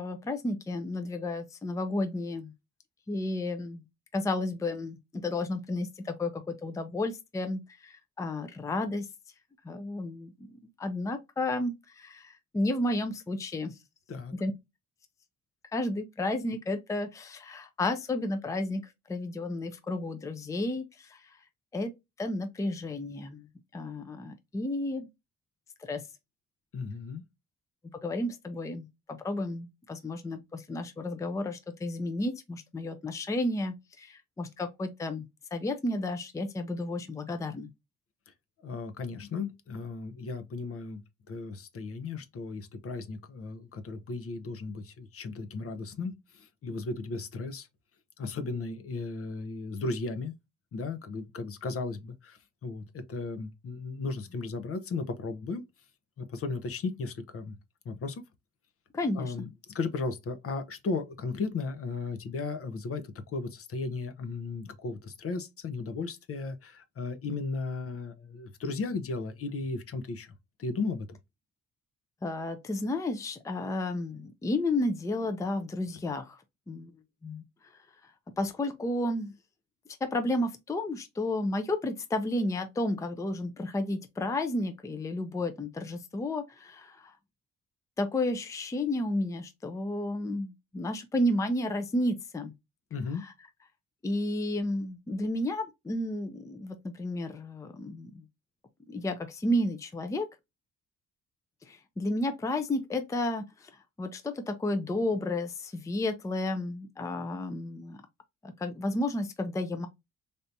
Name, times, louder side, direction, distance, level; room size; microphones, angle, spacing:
voice 1, 0.0-2.5 3.1-3.8 4.1-9.1 9.6-13.7 14.3-14.5 15.7-18.8 19.1-21.2 21.7-21.9 22.2-23.5 23.7-25.1 25.8-26.0 27.9-37.7 58.9-59.3 72.2-76.4 76.7-76.9 77.2-77.4 78.4-79.3 80.0-87.1 88.0-92.5 93.2-93.3 94.0-98.2 98.9-100.3 101.7-103.7 104.0-108.0 108.4-109.9, left 1 dB, 10° left, 0.5 m, -32 dB
voice 2, 26.7-27.2 38.6-41.0 41.3-47.7 48.2-50.3 50.7-55.6 56.2-57.6 57.9-58.2 59.1-59.5 59.7-70.3 70.6-71.2 92.9-93.2, left 4 dB, 50° left, 0.7 m, -35 dB
3.4 x 2.7 x 2.6 m
cardioid pair, 90°, 30 cm